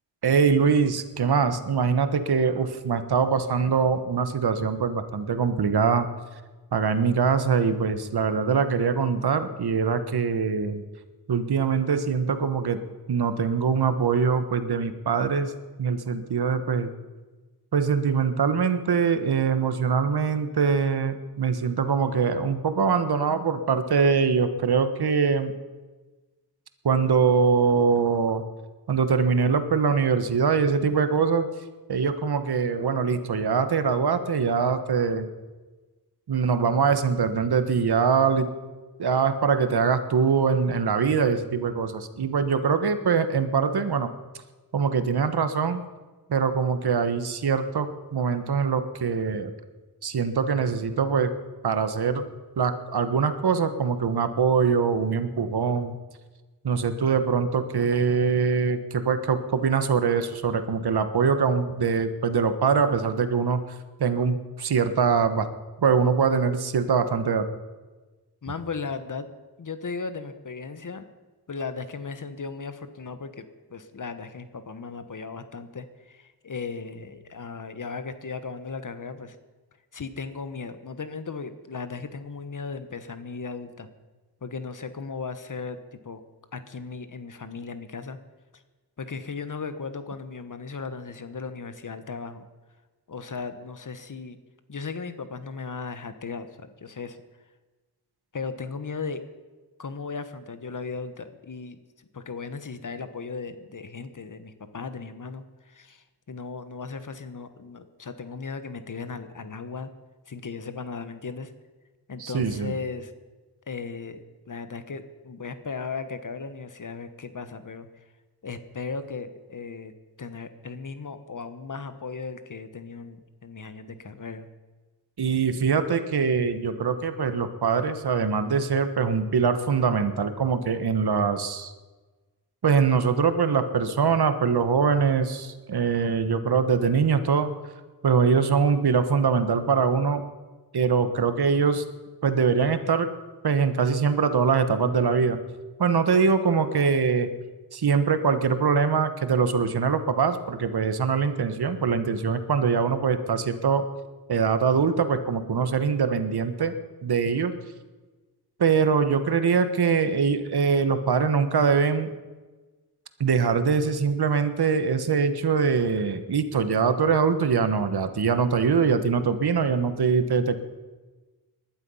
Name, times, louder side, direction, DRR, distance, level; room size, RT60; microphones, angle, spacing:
voice 1, 0.2-6.1 6.7-10.8 11.3-12.8 13.1-15.5 15.8-16.9 17.7-25.5 26.8-28.4 28.9-31.5 31.9-35.3 36.3-38.5 39.0-44.1 44.7-45.8 46.3-49.5 50.0-51.3 51.6-52.2 52.6-56.0 56.6-63.6 64.0-65.5 65.8-67.5 112.2-112.7 125.2-131.7 132.6-137.5 138.0-140.2 140.7-141.8 142.2-143.1 143.4-145.4 145.8-147.3 147.7-153.8 154.3-156.7 157.0-157.5 158.6-162.1 163.2-170.6, right 6 dB, 80° right, 10 dB, 1.2 m, -23 dB
voice 2, 68.4-69.3 69.6-71.0 71.5-79.3 79.9-83.9 84.4-85.8 86.0-86.2 86.5-88.2 88.5-88.6 89.0-92.5 93.1-94.4 94.7-97.2 98.3-99.2 99.8-101.8 102.1-109.9 110.3-111.5 112.1-113.1 113.7-117.9 118.4-119.9 120.2-124.5, left 4 dB, 55° left, 11 dB, 1.2 m, -36 dB
19.5 x 12.0 x 5.6 m, 1.3 s
wide cardioid pair, 90°, 38 cm